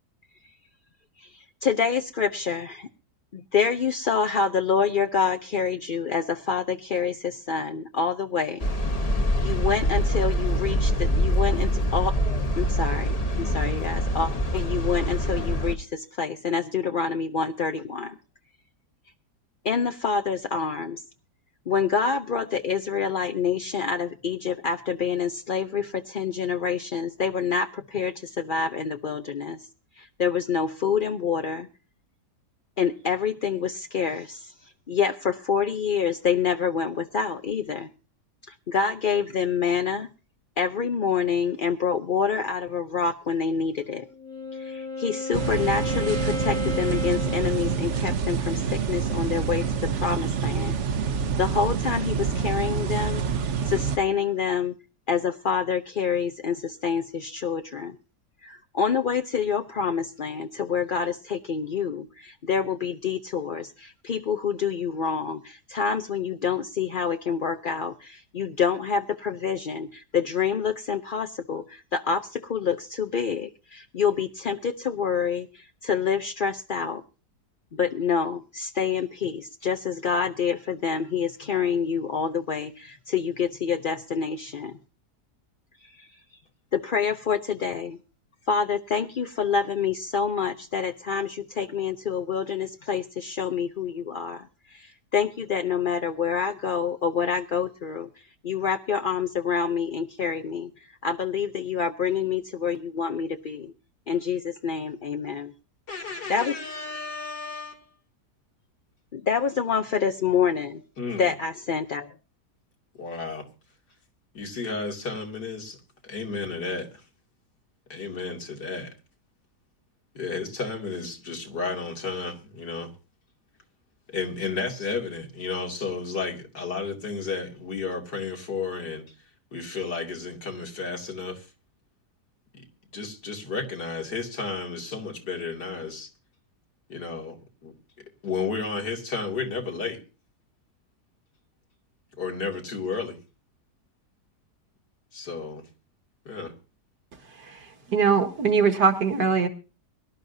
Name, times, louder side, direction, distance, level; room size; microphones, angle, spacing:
voice 1, 1.2-2.9 3.3-8.7 9.4-12.1 12.5-18.1 19.6-21.0 21.7-29.6 30.0-31.7 32.8-34.5 34.9-37.9 38.7-40.1 40.6-44.1 44.5-50.8 51.4-53.2 53.7-54.7 55.1-58.0 58.4-77.0 77.7-84.8 86.0-86.1 86.7-88.0 88.5-98.1 98.4-100.7 101.0-103.7 104.1-105.5 106.3-106.6 109.1-110.8 111.2-112.1, left 6 dB, 50° left, 0.6 m, -27 dB
sound 1, 8.6-15.7, equal, 25° left, 1.1 m, -24 dB
Wind instrument woodwind instrument, 44.0-48.4, left 3 dB, 5° left, 1.0 m, -33 dB
sound 2, 45.3-54.0, right 6 dB, 50° right, 1.0 m, -27 dB
voice 2, 105.9-107.8 111.0-111.3 113.0-113.5 114.3-115.8 116.0-117.0 117.9-118.9 120.1-122.9 124.1-129.0 129.5-131.5 132.5-132.7 132.9-136.1 136.9-137.4 137.6-137.7 138.2-140.0 142.1-143.2 145.1-145.6 146.2-146.5, left 4 dB, 75° left, 3.3 m, -32 dB
voice 3, 147.4-149.5, right 5 dB, 75° right, 2.5 m, -22 dB
23.5 x 12.0 x 2.7 m
omnidirectional pair, 1.8 m